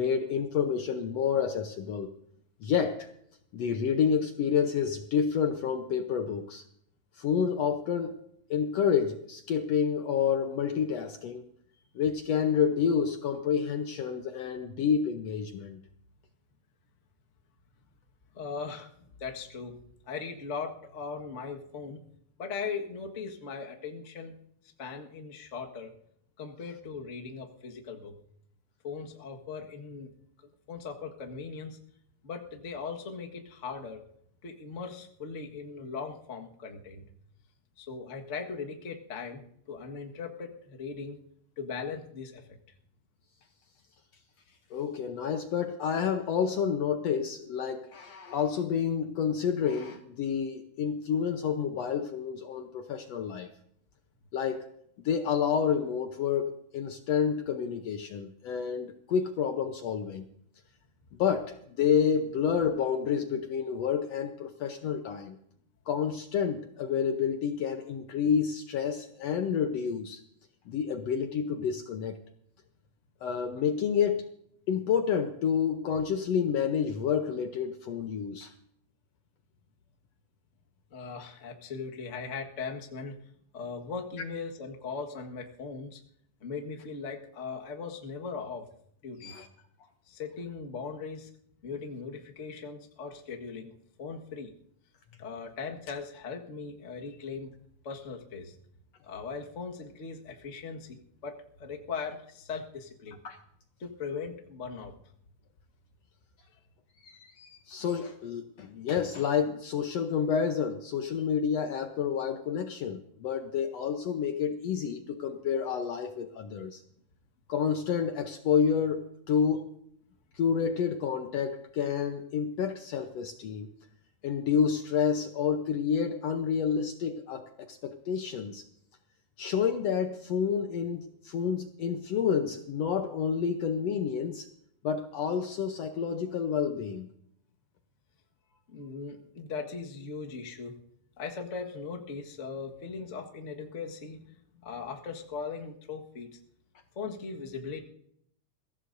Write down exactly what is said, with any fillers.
made information more accessible. Yet, the reading experience is different from paper books. Phones often encourage skipping or multitasking, which can reduce comprehensions and deep engagement. Uh, that's true. I read lot on my phone, but I notice my attention span is shorter compared to reading a physical book. Phones offer in Phones offer convenience, but they also make it harder to immerse fully in long form content. So I try to dedicate time to uninterrupted reading to balance this effect. Okay, nice. But I have also noticed, like, also being considering the influence of mobile phones on professional life. Like, they allow remote work, instant communication, and quick problem solving. But they blur boundaries between work and professional time. Constant availability can increase stress and reduce the ability to disconnect, uh, making it important to consciously manage work related phone use. Uh, Absolutely. I had times when uh, work emails and calls on my phones made me feel like uh, I was never off duty. Setting boundaries, muting notifications, or scheduling phone free uh, times has helped me uh, reclaim personal space. Uh, while phones increase efficiency but require self discipline to prevent burnout. So, yes, like social comparison, social media app provide connection, but they also make it easy to compare our life with others. Constant exposure to curated content can impact self esteem, induce stress, or create unrealistic uh, expectations, showing that phone in, phones influence not only convenience but also psychological well being. Mm, that is huge issue. I sometimes notice uh, feelings of inadequacy uh, after scrolling through feeds. Phones give visibility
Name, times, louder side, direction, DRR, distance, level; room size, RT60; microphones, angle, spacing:
voice 1, 0.0-2.1 2.6-3.1 3.5-6.6 7.2-8.2 8.5-11.4 11.9-15.8 44.7-53.5 54.3-54.7 55.0-60.2 61.2-65.4 65.9-70.2 70.7-72.1 73.2-74.3 74.7-78.5 89.2-89.5 103.2-103.4 107.0-116.8 117.5-119.7 120.3-123.7 124.2-128.6 129.4-134.5 134.8-137.1, left 7 dB, 70° left, 6 dB, 1.7 m, -29 dB
voice 2, 18.3-18.9 19.2-19.8 20.0-22.0 22.4-24.3 24.8-25.9 26.4-28.2 28.8-30.1 30.7-31.8 32.2-34.0 34.4-37.0 37.8-41.2 41.6-42.6 80.9-83.2 83.5-86.0 86.4-88.7 89.0-89.3 90.1-91.3 91.6-94.5 95.2-97.5 97.8-98.5 99.0-103.2 103.8-104.9 138.7-140.8 141.2-146.4 146.9-147.8, left 5 dB, 35° left, 2 dB, 1.2 m, -39 dB
22.5 x 16.0 x 2.7 m, 0.70 s
omnidirectional pair, 3.6 m